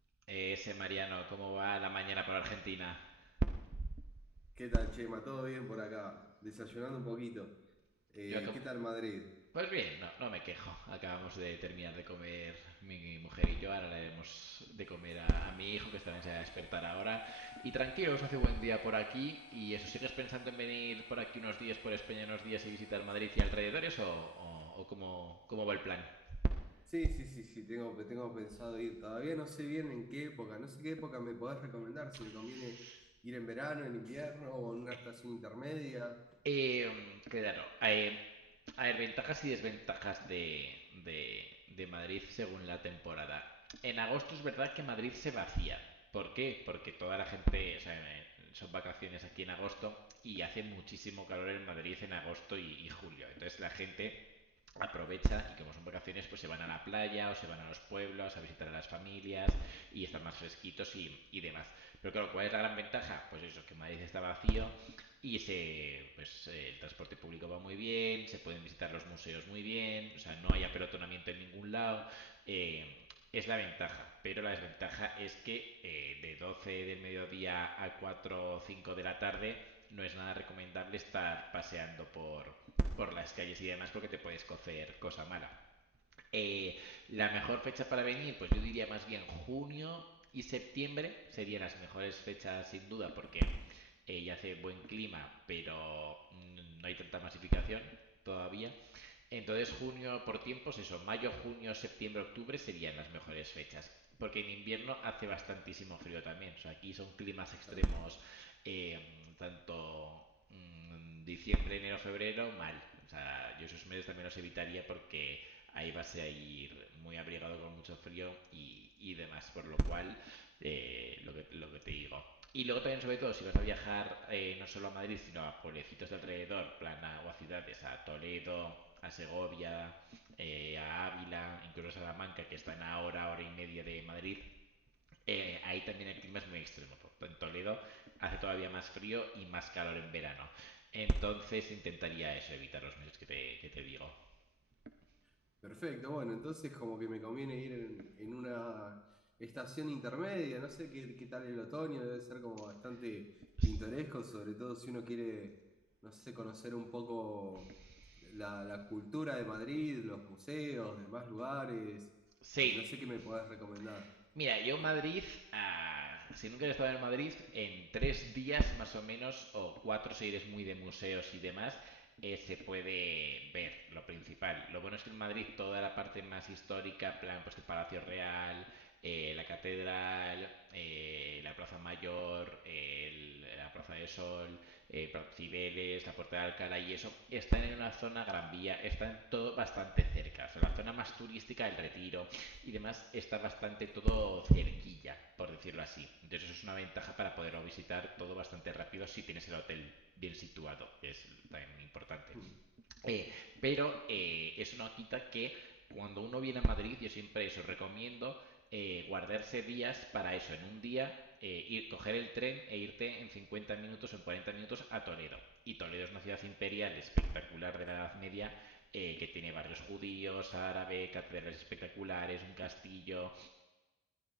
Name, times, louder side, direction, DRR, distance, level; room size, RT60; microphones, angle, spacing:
voice 1, 0.3-3.3 8.3-8.6 9.5-26.1 32.2-33.0 36.4-38.2 38.8-43.4 43.7-45.8 46.1-48.2 48.5-49.9 50.2-54.1 54.8-73.1 73.3-79.6 79.9-82.5 83.0-85.5 86.3-90.0 90.3-97.9 98.3-103.9 104.2-110.2 110.5-122.2 122.5-128.7 129.0-134.4 135.3-137.0 137.2-144.1 153.6-153.7 157.8-158.4 162.4-162.8 163.9-199.9 200.2-202.5 203.0-211.1 211.4-215.4 215.7-223.5, right 4 dB, 45° right, 5 dB, 0.5 m, -41 dB
voice 2, 4.6-7.5 8.1-9.3 26.9-32.8 33.2-36.2 107.7-107.8 145.6-148.9 149.4-153.2 153.6-155.5 156.0-157.7 158.2-162.1 162.6-164.1 202.3-202.5, equal, 5° right, 3 dB, 1.1 m, -44 dB
sound 1, 14.8-24.6, left 5 dB, 25° left, 2.9 m, -57 dB
20.5 x 19.5 x 2.5 m, 1.1 s
head